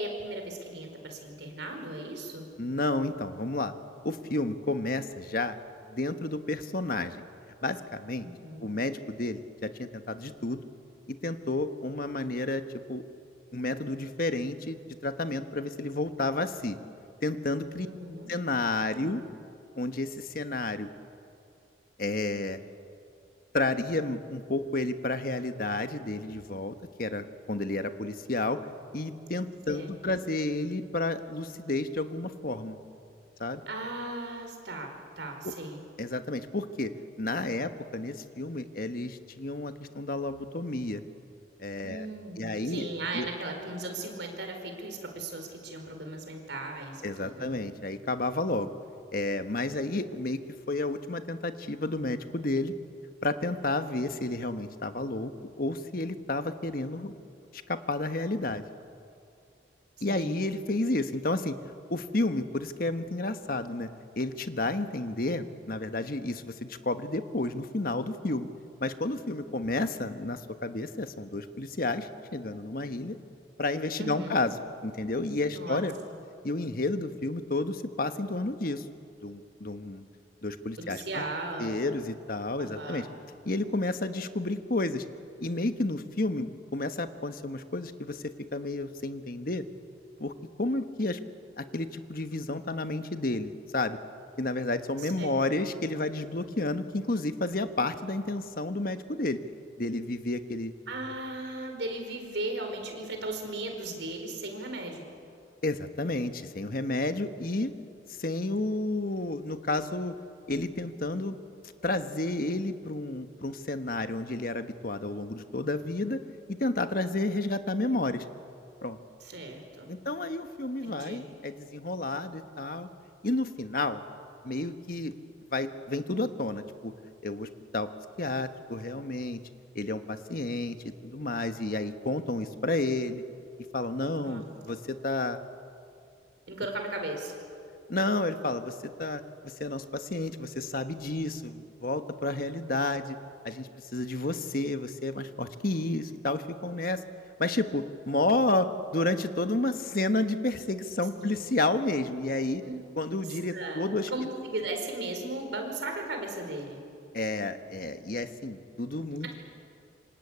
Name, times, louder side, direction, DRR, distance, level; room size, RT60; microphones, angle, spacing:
voice 1, 0.0-2.5 8.2-8.7 17.8-18.3 29.7-29.9 33.7-35.8 41.8-47.6 60.0-60.4 74.0-74.5 75.5-75.8 80.8-81.8 82.6-83.1 95.0-95.3 96.4-96.5 100.9-105.0 119.2-119.9 120.8-121.2 134.1-134.4 136.5-137.4 151.2-151.4 152.6-152.7 153.5-156.8, right 2 dB, 80° right, 4 dB, 4.6 m, -37 dB
voice 2, 2.6-3.7 4.0-5.6 5.9-7.2 7.6-8.3 8.6-10.6 11.1-12.6 12.9-13.0 13.5-16.8 17.2-17.9 18.3-19.2 19.8-20.9 22.0-22.6 23.5-28.6 28.9-32.8 33.4-33.6 35.4-35.5 36.0-36.9 37.2-41.0 41.6-42.1 42.4-42.9 43.1-43.3 47.0-48.7 49.1-50.4 50.7-52.7 53.2-55.3 55.6-57.2 57.5-58.6 60.0-61.6 61.9-63.9 64.2-68.5 68.8-73.2 73.6-74.5 74.8-75.9 76.4-78.8 79.2-80.0 80.4-81.2 81.6-83.1 83.4-85.0 85.4-89.6 90.2-91.2 91.6-94.0 94.4-99.4 99.8-100.7 105.6-107.7 108.1-110.1 110.5-111.3 111.8-116.2 116.6-118.2 118.8-119.0 119.9-122.9 123.2-124.0 124.4-125.1 125.5-126.9 127.2-127.9 128.2-129.4 129.7-133.2 133.7-135.4 137.9-143.2 143.4-147.0 147.4-152.6 153.0-154.1 157.1-159.4, left 2 dB, 50° left, 9 dB, 1.2 m, -31 dB
27.0 x 25.5 x 8.7 m, 2.5 s
head